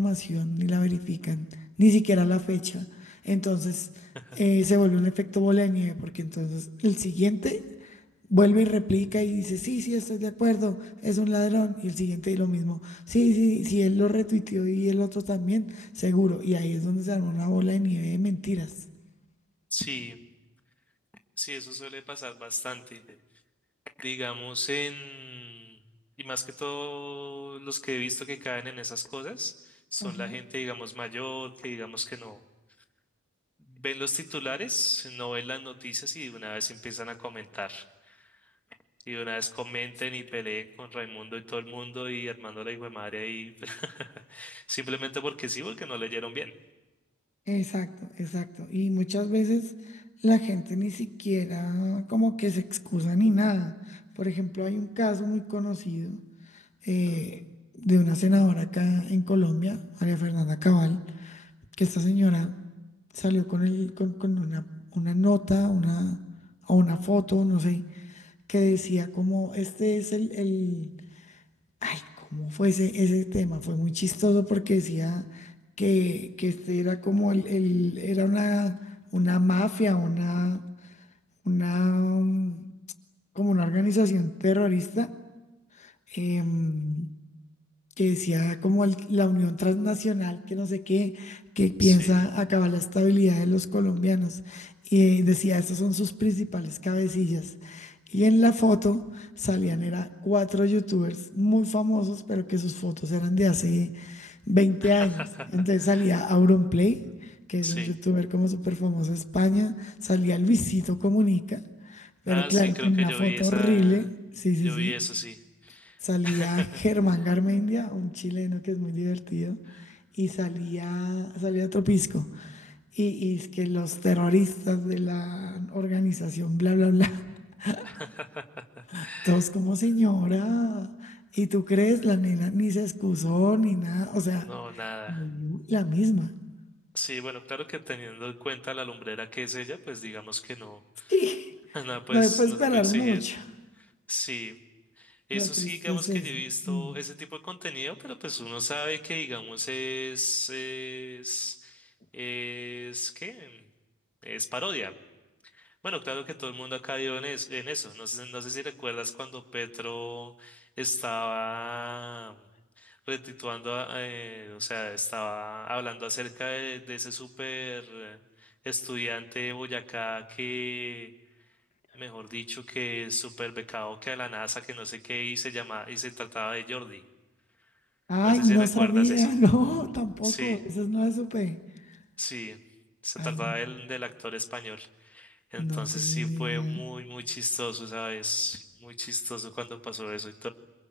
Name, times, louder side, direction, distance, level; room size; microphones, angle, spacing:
voice 1, 0.0-1.5 1.8-3.9 4.4-8.0 8.3-18.7 30.0-30.3 47.5-47.9 48.2-56.2 56.8-57.4 57.8-61.4 61.8-62.6 63.1-64.6 64.9-66.2 66.7-67.8 68.1-68.2 68.5-70.9 71.8-75.5 75.8-78.8 79.1-80.7 81.4-82.7 83.3-85.1 86.1-87.1 88.0-105.3 105.5-107.0 107.5-111.6 111.9-114.1 114.4-114.9 116.0-119.6 120.2-127.2 127.6-127.8 128.9-134.5 135.1-136.3 141.1-141.5 142.1-143.4 145.3-146.4 146.7-147.0 178.1-181.6 183.2-183.4 185.6-186.8, left 1 dB, 35° left, 1.3 m, -25 dB
voice 2, 19.7-20.2 21.4-23.2 24.0-25.8 26.2-32.4 33.7-38.3 39.1-46.5 91.8-92.3 104.8-105.2 105.8-106.1 107.6-107.9 112.3-114.1 114.6-116.0 116.2-116.8 119.7-119.8 127.8-129.4 134.4-135.3 136.9-141.1 141.7-143.3 144.1-144.6 145.0-153.6 154.2-154.9 155.5-162.5 162.8-171.1 171.9-177.0 178.2-179.3 180.2-180.6 182.2-182.6 183.0-190.5, left 1 dB, 5° left, 1.6 m, -35 dB
27.0 x 22.5 x 9.2 m
head